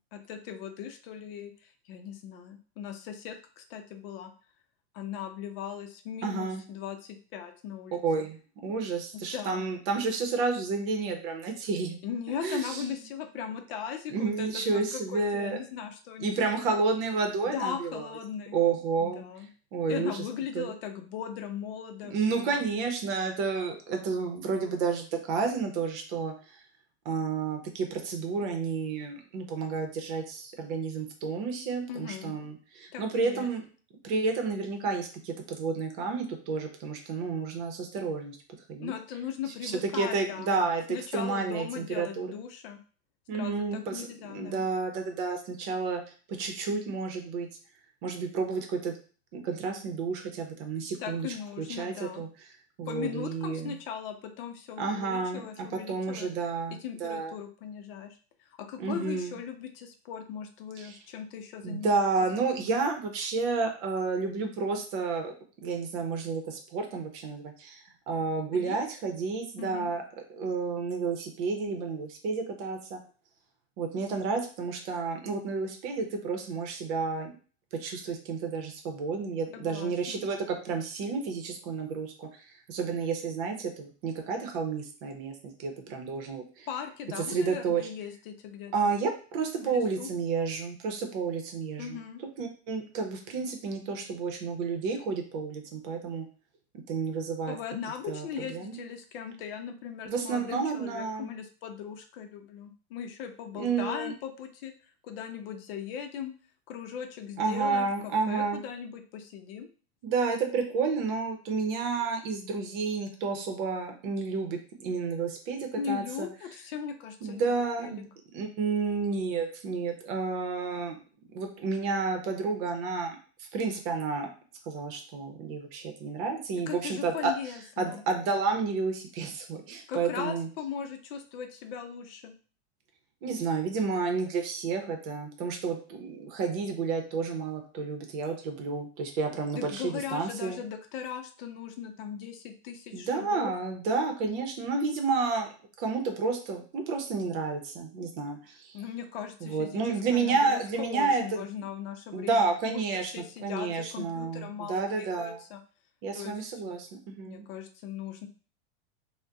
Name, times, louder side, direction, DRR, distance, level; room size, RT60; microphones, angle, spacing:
voice 1, 0.1-4.3 4.9-8.3 9.3-9.7 12.0-16.7 17.4-18.6 19.0-19.5 19.9-22.6 31.9-32.3 32.9-33.5 38.8-40.6 40.9-42.8 43.3-44.7 51.0-52.2 52.9-56.3 56.7-58.2 58.6-62.1 68.5-68.8 69.6-69.9 79.5-80.2 86.7-88.9 89.6-90.1 91.8-92.2 97.5-104.7 105.0-106.3 106.7-109.7 115.8-117.5 117.8-118.0 126.7-128.0 129.9-132.3 139.5-143.5 148.7-152.8 153.1-155.6 156.1-156.7 157.2-158.3, left 8 dB, 55° left, 6 dB, 0.6 m, -39 dB
voice 2, 6.2-6.6 8.0-12.0 12.4-12.9 14.1-15.6 16.2-18.0 18.5-19.2 19.7-20.2 20.5-20.7 22.1-26.3 27.0-33.6 34.0-38.4 38.7-38.9 39.6-42.3 43.3-46.0 46.3-47.5 48.0-48.9 49.3-51.3 51.6-52.3 52.8-53.7 54.8-55.4 55.9-57.3 58.8-59.4 60.8-61.0 61.6-65.3 65.6-70.0 70.3-73.0 73.8-77.3 77.8-82.3 82.7-86.7 87.3-87.9 88.7-92.0 92.4-96.3 96.9-97.5 98.1-98.8 100.0-101.3 103.5-104.1 107.4-108.6 110.0-116.3 117.2-121.0 121.3-123.2 123.5-124.3 124.7-127.3 127.8-130.5 133.2-140.6 142.9-145.5 145.8-148.7 149.4-151.4 152.1-153.1 153.4-155.4 156.0-157.5, right 4 dB, 50° right, 4 dB, 0.8 m, -31 dB
2.5 x 2.1 x 3.4 m, 0.39 s
supercardioid pair, 130°, 34 cm